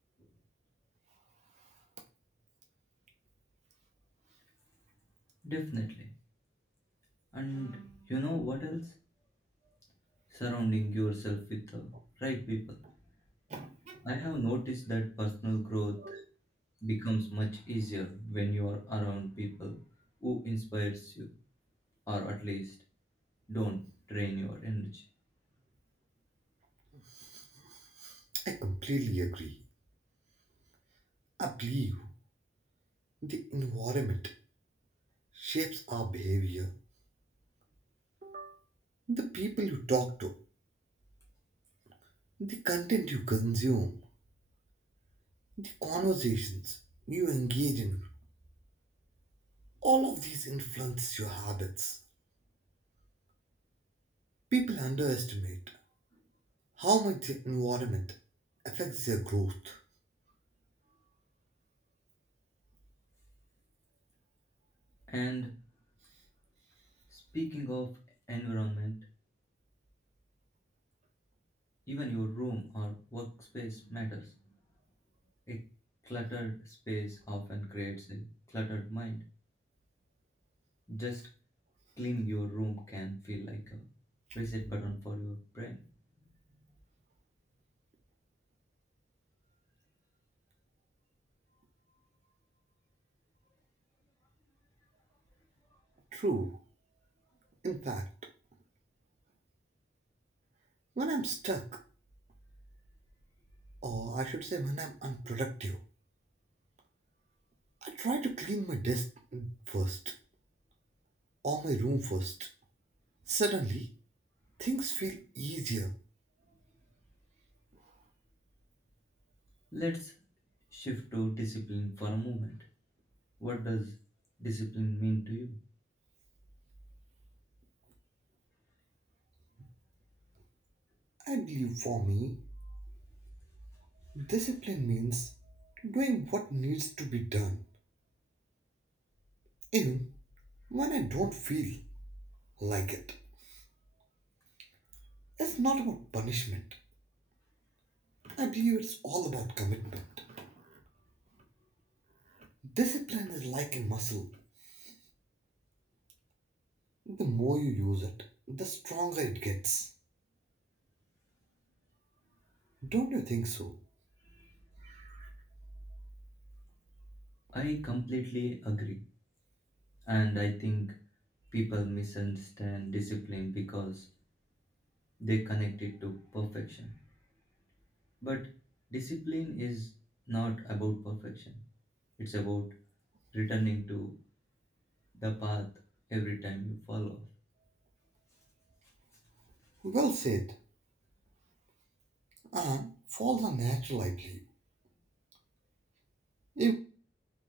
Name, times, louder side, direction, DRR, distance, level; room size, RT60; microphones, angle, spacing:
voice 1, 5.4-6.1 7.3-8.9 10.3-11.9 12.2-12.8 14.0-16.0 16.8-19.8 20.2-21.3 22.1-22.7 23.5-23.8 24.1-25.0 65.1-65.5 67.1-67.9 68.3-69.0 71.9-74.3 75.5-75.6 76.0-79.2 80.9-81.2 82.0-83.8 84.3-85.8 119.7-120.1 120.7-122.6 123.4-123.9 124.4-125.6 167.5-169.0 170.1-170.9 171.5-174.0 175.2-176.9 178.2-178.4 178.9-179.9 180.3-181.6 182.2-182.6 183.3-184.1 185.2-185.6 186.1-187.2, right 1 dB, 15° left, -3 dB, 1.1 m, -35 dB
voice 2, 13.5-14.0 16.0-16.2 27.1-28.2 28.5-29.6 31.4-32.1 33.2-34.2 35.3-36.7 38.2-38.6 39.1-40.3 42.4-44.0 45.6-46.8 47.1-48.0 49.8-52.0 54.5-55.6 56.8-58.0 58.6-59.8 96.1-96.6 97.6-98.0 101.0-101.8 103.8-105.8 107.8-109.0 109.3-110.0 111.4-112.3 113.3-113.9 114.6-115.9 131.3-132.4 134.1-135.3 135.8-137.6 139.7-140.1 140.7-141.8 142.6-143.0 143.5-143.6 145.4-146.6 148.2-150.8 152.8-154.3 154.8-154.9 157.1-158.1 158.5-159.9 162.8-163.7 164.8-165.3 189.8-190.5 192.5-194.4 196.6-196.7, right 3 dB, 40° right, 4 dB, 0.4 m, -33 dB
3.6 x 2.5 x 3.2 m, 0.37 s
head